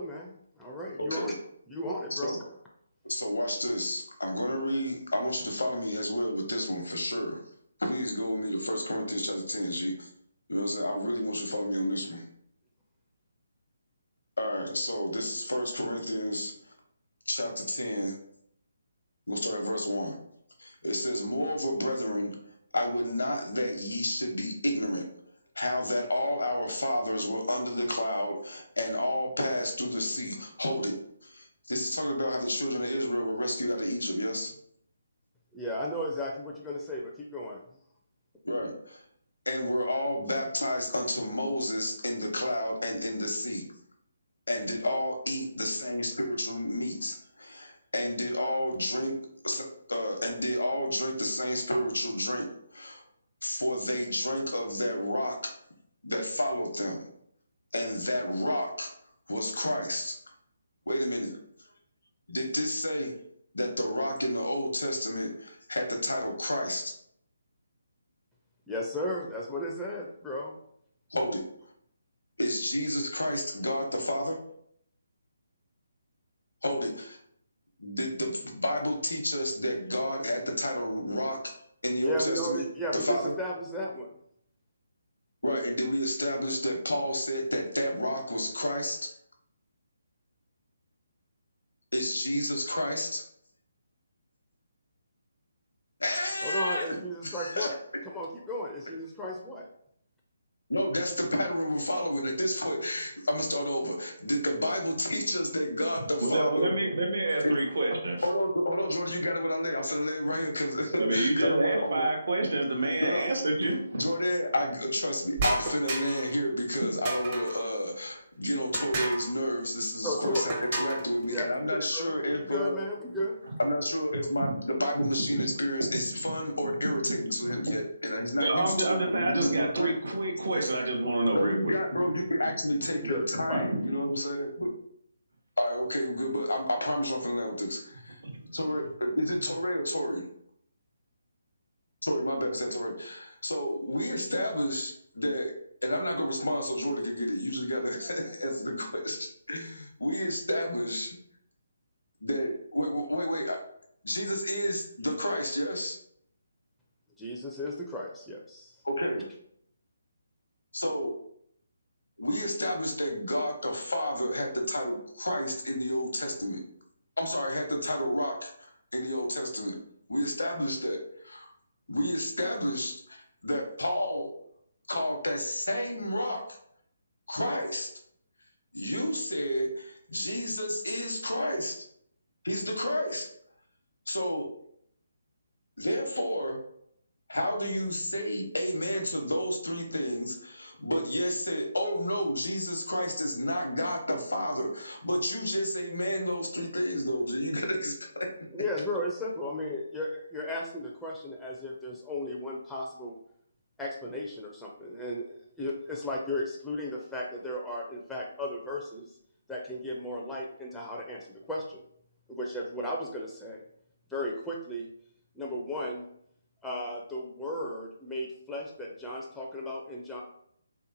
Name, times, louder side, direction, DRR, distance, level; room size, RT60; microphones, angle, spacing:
voice 1, 0.0-1.3 1.7-2.4 35.5-37.6 68.7-70.6 82.0-84.1 96.4-97.8 98.1-99.7 120.0-120.6 121.3-123.4 132.9-133.6 157.2-158.8 198.5-203.2 203.8-209.1 209.5-211.8 212.3-213.6 214.1-214.9 215.4-216.0 216.6-220.2, left 1 dB, 5° left, -3 dB, 0.4 m, -35 dB
voice 2, 1.0-1.3 2.1-2.4 3.0-7.4 7.8-10.1 10.5-12.2 14.4-16.5 17.3-18.2 19.3-20.2 20.6-22.3 22.7-25.0 25.6-31.0 31.2-34.5 38.4-39.0 39.5-43.6 44.5-49.2 49.4-53.0 53.4-55.4 56.0-57.0 57.7-58.9 59.3-60.1 60.9-61.3 62.3-63.1 63.5-66.9 71.1-71.4 72.4-74.4 76.6-77.2 77.8-81.5 81.8-82.6 82.9-83.3 85.4-89.1 91.9-93.2 96.0-97.0 97.2-97.7 100.7-106.7 107.4-107.6 108.2-111.9 113.0-113.2 113.9-122.8 123.6-129.9 131.3-134.7 135.6-138.2 138.5-140.2 142.0-145.5 145.8-151.2 152.2-153.6 154.0-156.0 158.8-159.2 160.7-161.1 162.2-166.6 167.2-169.7 170.1-171.5 171.9-174.3 174.9-176.6 177.3-177.9 178.7-181.7 182.4-183.3 184.1-184.5 185.8-186.6 187.3-198.3, equal, 80° left, 3 dB, 0.9 m, -30 dB
voice 3, 106.2-108.2 110.3-110.4 111.0-114.0 120.2-120.3 122.2-122.3 123.5-123.6 125.0-125.5 126.6-126.7 127.0-127.2 128.4-131.7 132.0-132.1 133.5-133.9 138.2-138.6, right 2 dB, 70° right, 1 dB, 0.9 m, -28 dB
Empty Can Drop, 115.4-116.3 117.1-117.7 118.7-119.3 120.3-121.1, right 2 dB, 35° right, 0.7 m, -32 dB
3.4 x 2.9 x 2.6 m, 0.67 s
figure-of-eight pair, 145°, 0 cm